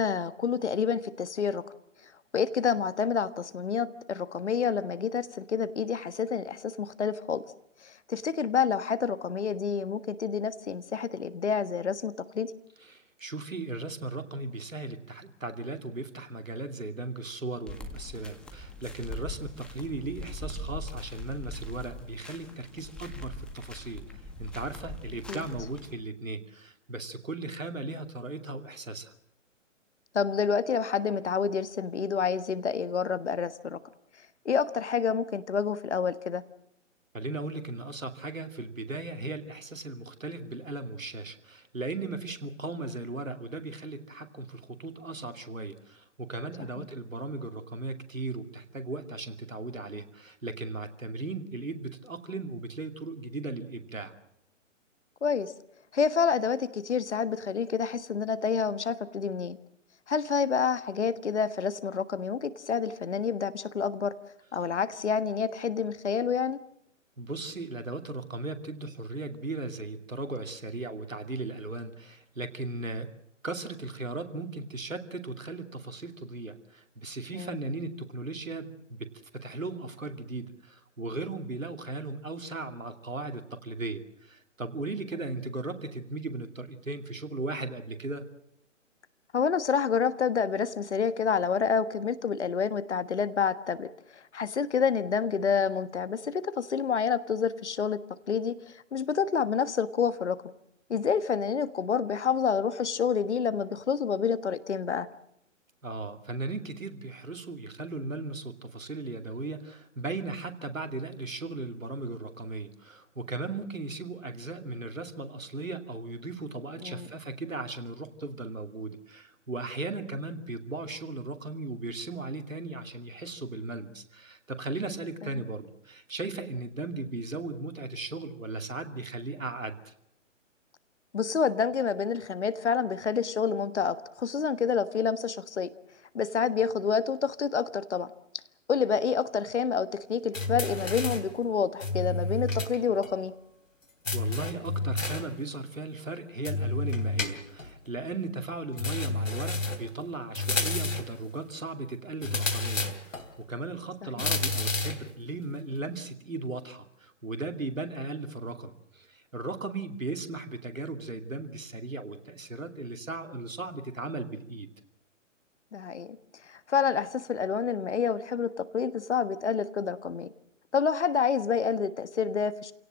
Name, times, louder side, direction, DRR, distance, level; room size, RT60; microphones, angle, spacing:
voice 1, 0.0-1.6 2.3-7.4 7.8-12.5 25.3-25.4 30.1-33.8 34.4-36.4 46.8-46.9 55.2-55.5 55.9-59.6 60.1-64.1 64.5-66.6 77.3-77.6 89.3-93.9 94.3-98.0 98.3-100.5 100.9-105.1 116.8-117.1 125.4-125.5 131.1-135.7 136.1-138.1 138.7-143.3 154.2-154.3 165.7-166.2 166.5-170.3 170.7-172.7, left 6 dB, 60° left, 14 dB, 1.5 m, -28 dB
voice 2, 12.8-24.0 24.4-29.1 37.1-54.1 67.2-73.1 73.4-88.3 105.8-129.9 144.1-164.7, right 2 dB, 80° right, 8 dB, 2.6 m, -37 dB
sound 1, 17.7-25.9, left 2 dB, ahead, 1.7 m, -41 dB
sound 2, 140.3-141.3 141.8-142.8 143.0-143.1 144.1-145.3 146.5-147.7 148.8-149.9 150.4-151.2 152.2-153.3 154.2-155.1, left 3 dB, 75° left, 3.2 m, -30 dB
29.0 x 17.5 x 7.5 m, 0.78 s
figure-of-eight pair, 135°, 39 cm